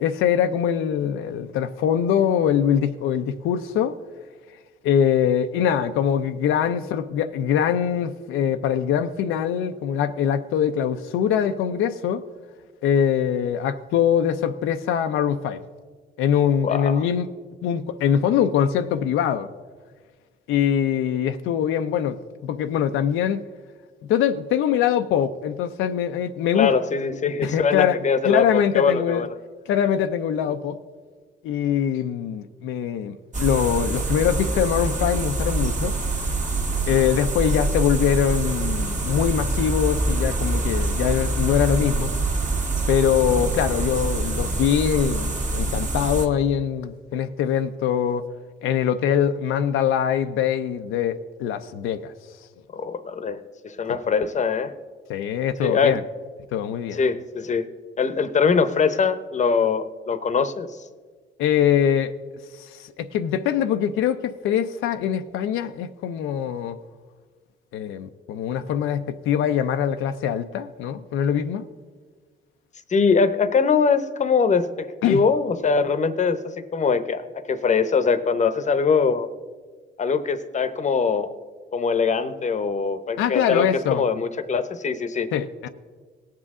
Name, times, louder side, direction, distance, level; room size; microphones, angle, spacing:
voice 1, 0.0-4.0 4.8-12.2 12.8-15.6 16.2-17.3 17.6-19.5 20.5-23.4 24.0-26.7 27.4-28.0 28.2-29.2 29.7-30.8 31.4-36.0 36.9-42.1 42.9-48.3 48.6-52.1 55.1-56.0 56.5-57.0 61.4-62.1 62.5-66.8 67.7-71.7 75.0-75.2 83.2-84.0 85.3-85.7, left 9 dB, 90° left, 0.5 m, -23 dB
voice 2, 16.6-17.0 26.5-29.3 52.7-54.7 55.6-55.9 56.9-57.6 58.0-60.7 72.9-77.2 77.5-79.3 80.0-81.3 81.7-85.3, left 5 dB, 35° left, 0.8 m, -22 dB
sound 1, 33.3-46.3, right 2 dB, 40° right, 1.4 m, -25 dB
18.5 x 7.4 x 3.7 m
cardioid pair, 90°, 20 cm